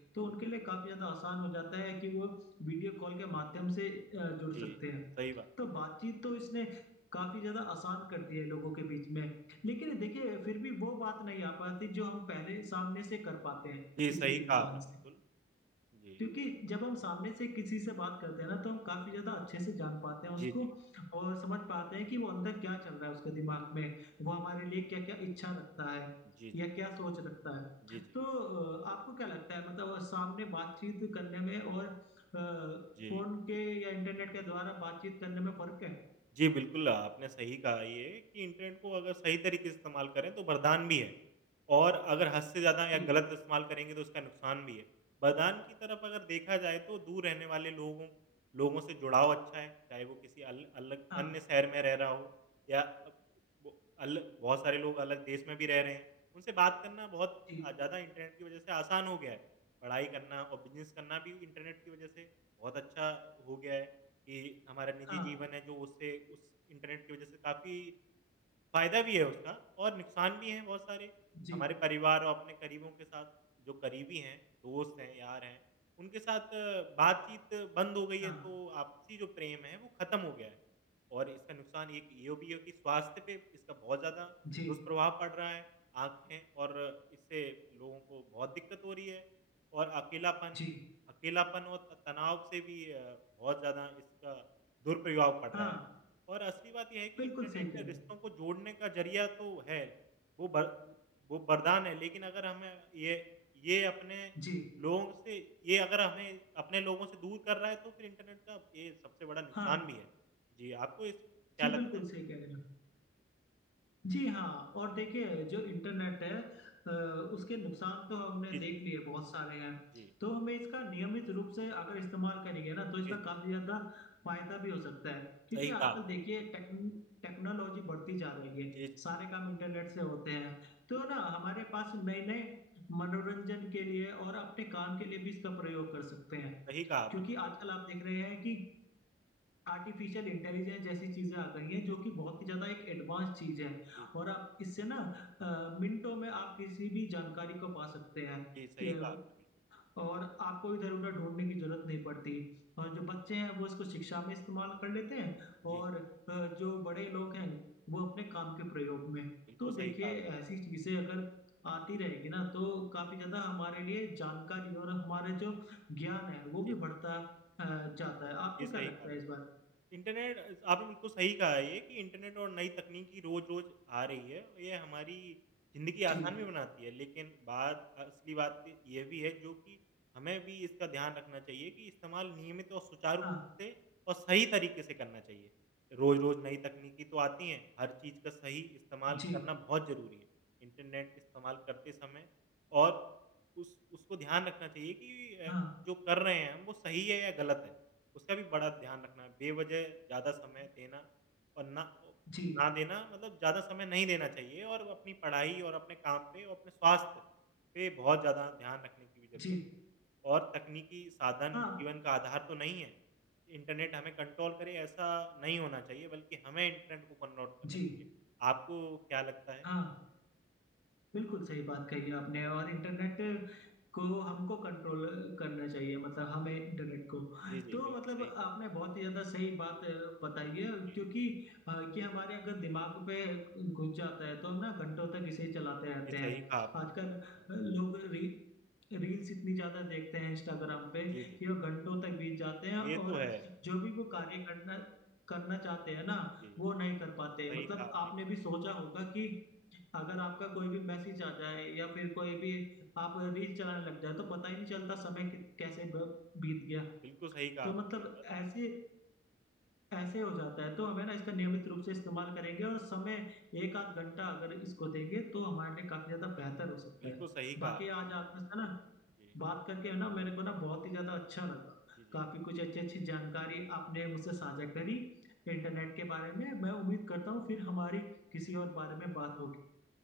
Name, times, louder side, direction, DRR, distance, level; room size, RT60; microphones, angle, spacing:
voice 1, 0.1-2.3 2.6-5.0 5.6-6.8 7.1-13.8 14.3-14.8 16.2-20.7 20.9-26.1 26.5-31.9 32.3-35.9 42.9-43.1 51.1-51.3 57.5-57.6 65.1-65.4 71.3-71.6 78.2-78.4 84.4-84.8 90.5-90.8 95.5-95.8 97.2-98.0 104.4-104.7 109.5-109.8 111.6-112.6 114.0-125.2 125.5-126.9 127.2-128.7 129.0-132.5 132.9-136.5 137.1-138.6 139.7-148.4 148.8-149.2 149.7-152.4 152.8-156.0 156.3-157.6 157.9-159.3 159.6-161.2 161.6-167.2 167.6-169.6 176.1-176.3 183.2-183.4 189.1-189.4 195.4-195.7 202.3-202.6 209.3-209.6 211.5-211.7 217.6-217.9 219.6-219.9 221.1-236.4 236.7-238.3 238.9-243.2 243.6-244.8 245.3-249.3 249.7-252.6 253.0-255.3 255.6-256.9 257.6-258.7 259.9-267.2 267.6-268.7 269.3-275.0 275.5-278.1 278.3-279.6, left 1 dB, 75° left, 5 dB, 1.0 m, -40 dB
voice 2, 14.0-14.7 15.0-15.1 16.0-16.2 20.4-20.5 26.4-26.5 27.9-28.0 33.0-33.2 36.4-41.1 41.7-44.8 45.2-48.1 48.5-52.3 52.7-52.9 53.6-53.7 54.0-56.0 56.3-57.3 57.6-59.4 59.8-62.3 62.6-63.9 64.3-66.2 66.7-67.9 68.7-71.1 71.5-73.3 73.8-74.4 74.6-75.6 76.0-80.5 81.1-82.6 82.8-83.4 83.7-84.3 84.9-85.6 85.9-86.9 87.3-88.5 88.8-89.2 89.7-90.6 91.2-91.8 92.1-94.4 94.8-95.8 96.3-97.8 98.1-99.9 100.4-100.9 101.3-103.2 103.6-104.3 104.8-108.9 109.2-110.0 110.6-111.1 111.6-111.8 118.5-118.7 119.9-120.1 123.1-123.2 125.5-126.0 128.8-128.9 136.7-137.1 148.6-149.2 155.7-155.8 159.8-160.1 168.6-168.9 169.9-175.3 175.7-179.8 180.2-183.7 184.1-185.5 185.9-190.2 190.6-191.1 191.3-192.3 192.7-193.0 193.6-193.7 194.1-195.5 195.9-197.6 198.3-201.0 201.6-202.1 202.5-207.0 207.7-209.3 210.2-212.9 213.5-217.5 218.4-219.7 227.5-227.8 236.2-236.7 241.1-241.2 242.8-243.4 247.5-247.9 257.2-257.7 267.0-267.8, right 5 dB, 45° right, 14 dB, 0.3 m, -37 dB
9.9 x 5.7 x 3.4 m, 0.82 s
head